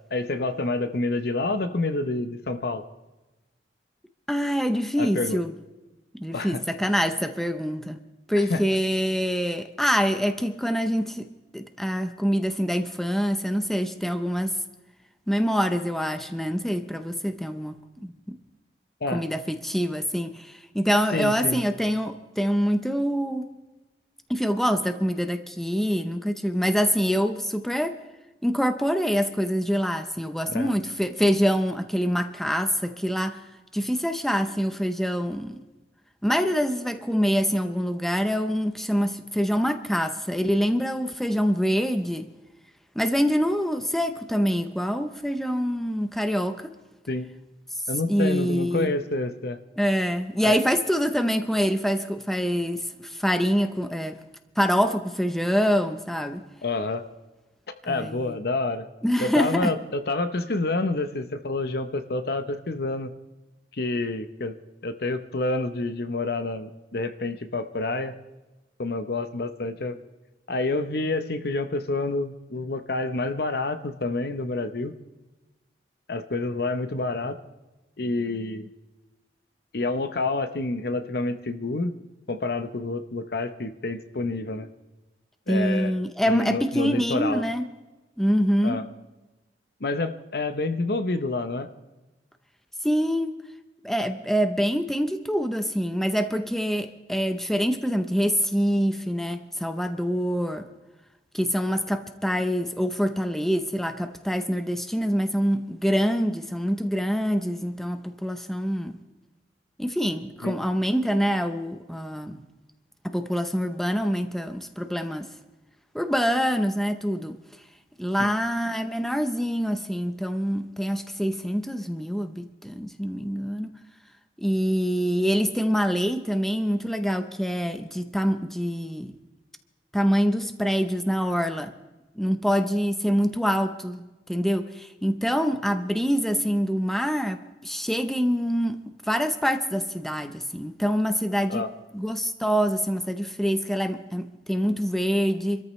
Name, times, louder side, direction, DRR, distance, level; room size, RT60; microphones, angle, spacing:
voice 1, 0.1-2.9 5.0-5.4 6.3-6.6 8.4-8.6 19.0-19.2 21.1-21.7 30.5-30.7 47.1-47.2 47.9-49.6 50.4-50.6 56.6-57.0 57.8-58.9 59.2-63.1 63.8-64.6 64.8-68.2 68.8-70.0 70.5-74.9 76.1-77.4 78.0-78.7 79.7-81.9 82.3-84.7 85.5-86.0 86.2-87.4 88.6-88.8 89.8-91.7 110.4-110.5 118.2-118.3 141.5-141.7, left 2 dB, 60° left, 9 dB, 0.9 m, -28 dB
voice 2, 4.3-5.5 6.2-8.0 8.3-11.3 11.5-14.6 15.3-18.4 19.1-23.5 24.3-28.0 28.4-33.4 33.7-35.6 36.2-42.3 42.9-46.7 47.7-47.8 48.1-48.9 49.8-54.2 54.6-56.4 57.9-58.4 59.0-59.7 85.5-87.6 88.2-88.8 92.8-93.4 93.8-100.7 101.3-109.0 109.8-112.4 113.0-115.3 115.9-117.4 118.0-123.7 124.4-129.1 129.9-131.7 132.2-134.0 134.3-141.7 141.9-145.6, equal, ahead, 8 dB, 0.7 m, -25 dB
27.5 x 13.5 x 3.2 m, 1.1 s
head